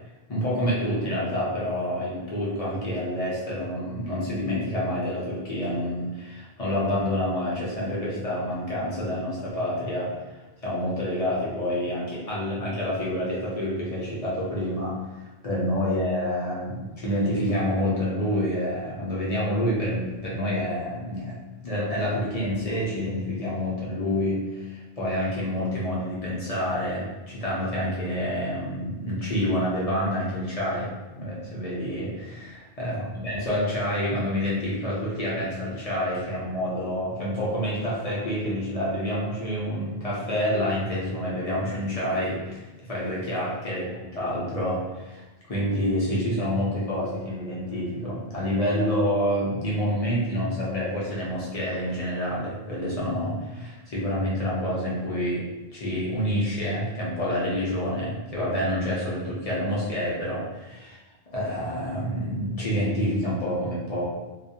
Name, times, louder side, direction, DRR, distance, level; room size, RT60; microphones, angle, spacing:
voice 1, 0.3-10.1 10.6-21.4 21.6-32.5 32.8-45.2 45.5-55.4 55.7-61.0 61.3-64.0, equal, 45° left, -7 dB, 0.5 m, -28 dB
2.4 x 2.2 x 2.7 m, 1.1 s
omnidirectional pair, 1.1 m